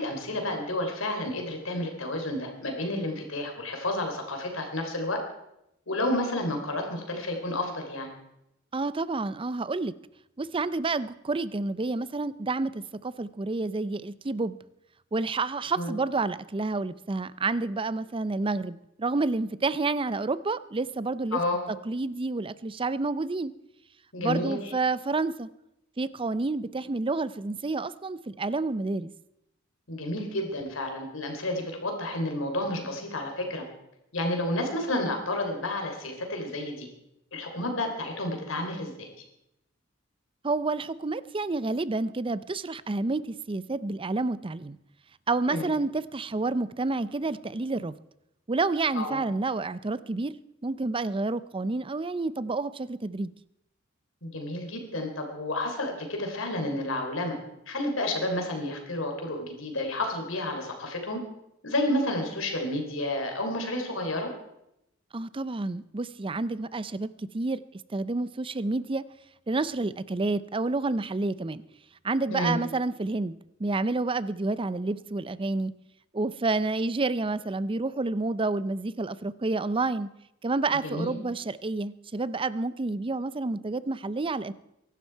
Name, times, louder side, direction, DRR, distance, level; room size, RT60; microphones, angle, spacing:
voice 1, 0.0-5.2 5.9-8.1 15.7-15.9 21.3-21.7 24.1-24.7 29.9-33.6 34.1-36.9 37.3-39.1 45.5-45.7 48.9-49.2 54.2-57.4 57.7-61.2 61.6-64.3 72.3-72.6 80.7-81.2, left 1 dB, 85° left, 3 dB, 3.4 m, -30 dB
voice 2, 8.7-9.9 10.4-14.6 15.1-21.4 21.9-23.5 24.2-25.5 26.0-29.1 40.4-44.8 45.3-47.9 48.5-50.4 50.6-53.3 65.1-67.6 67.9-69.0 69.5-71.6 72.0-75.7 76.1-80.1 80.4-84.5, right 3 dB, 25° right, 16 dB, 0.5 m, -29 dB
23.0 x 12.0 x 4.6 m, 0.85 s
head